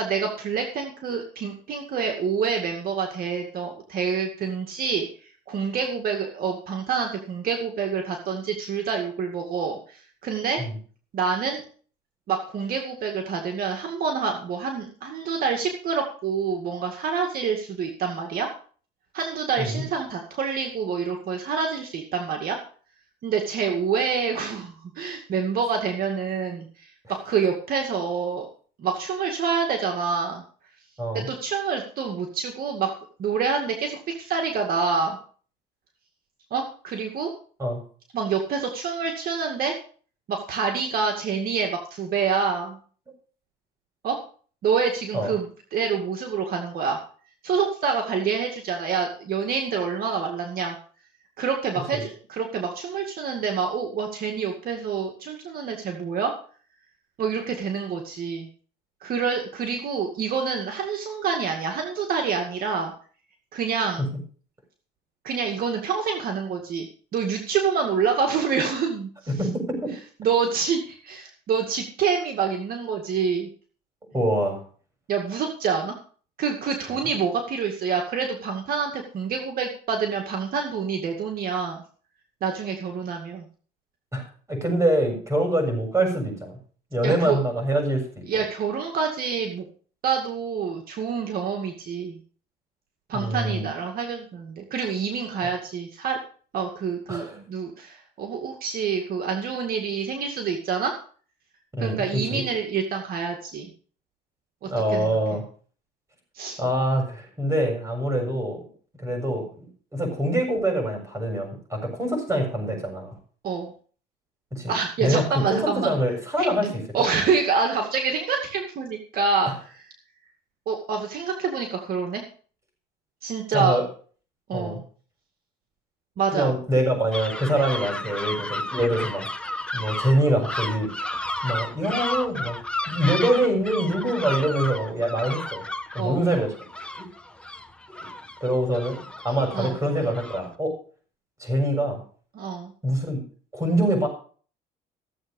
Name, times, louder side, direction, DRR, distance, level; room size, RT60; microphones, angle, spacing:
voice 1, 0.0-10.6 11.1-11.6 12.3-18.5 19.1-22.6 23.2-28.5 28.8-30.4 31.1-32.9 33.2-35.2 36.5-37.3 38.1-39.8 40.3-42.8 44.0-44.2 44.6-47.0 47.4-50.8 51.4-56.3 57.2-58.5 59.0-62.9 63.5-64.1 65.2-66.9 67.1-69.1 70.2-73.5 75.1-75.9 76.4-81.8 82.4-83.5 87.0-87.4 88.3-89.7 90.0-92.2 93.1-96.2 96.5-101.0 101.8-103.7 104.6-105.1 106.4-106.6 113.4-113.7 114.7-115.9 116.4-116.6 116.9-119.8 120.7-122.2 123.2-123.8 124.5-124.8 126.2-126.5 136.0-136.3 139.3-139.8 142.3-142.7, right 6 dB, 60° right, 3 dB, 2.2 m, -27 dB
voice 2, 69.3-69.9 74.1-74.6 76.9-77.0 84.1-86.5 86.9-88.4 93.1-93.6 97.1-97.4 101.7-102.4 104.6-105.4 106.6-108.7 109.0-109.7 109.9-113.1 114.5-114.7 115.0-116.7 123.5-123.8 124.5-124.8 126.3-129.3 129.7-130.9 131.4-132.6 132.9-135.6 135.9-136.5 138.0-138.1 138.4-139.0 139.2-140.7 141.4-142.0 142.8-143.2 143.5-144.1, right 1 dB, 15° right, 2 dB, 7.3 m, -24 dB
sound 1, 127.1-140.5, left 1 dB, 5° left, 1.2 m, -33 dB
16.0 x 7.8 x 5.4 m, 0.43 s
cardioid pair, 110°, 17 cm